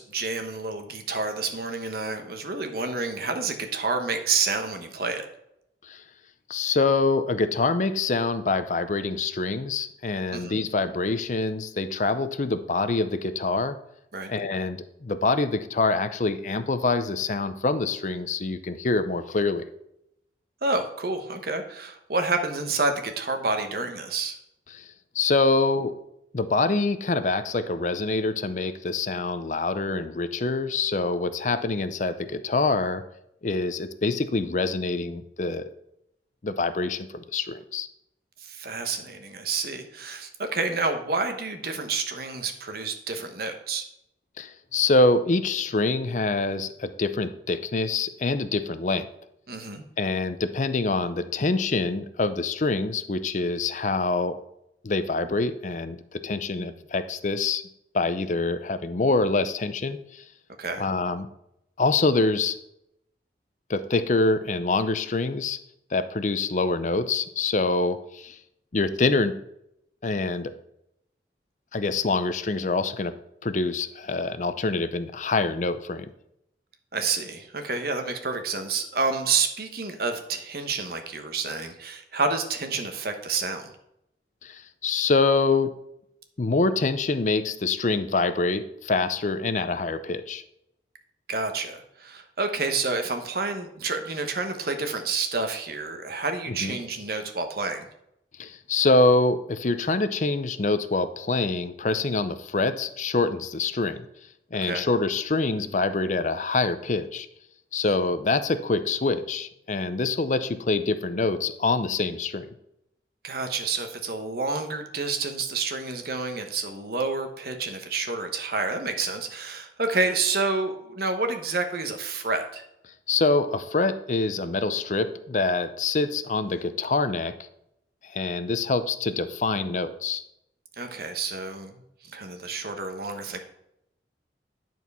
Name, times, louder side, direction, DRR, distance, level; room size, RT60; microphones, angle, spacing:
voice 1, 0.0-5.3 10.3-10.6 14.1-14.3 20.6-24.4 38.4-43.9 49.5-49.8 60.6-60.9 76.9-83.7 91.3-97.9 104.6-104.9 113.2-122.6 130.8-131.7 132.1-133.4, right 3 dB, 60° right, 6 dB, 1.1 m, -29 dB
voice 2, 6.5-13.8 14.3-19.7 24.7-24.9 25.1-25.9 26.3-33.0 33.4-35.7 36.4-37.9 44.4-49.1 50.0-54.4 54.8-57.6 57.9-60.2 60.8-61.3 61.8-62.6 63.7-65.6 65.9-68.4 68.7-69.3 70.0-70.5 71.7-73.1 73.4-76.1 84.4-85.7 86.4-90.4 96.5-96.8 98.4-104.1 104.5-107.3 107.7-112.4 123.1-127.3 128.0-130.2, left 3 dB, 45° left, 11 dB, 0.6 m, -25 dB
10.5 x 4.6 x 5.5 m, 0.80 s
head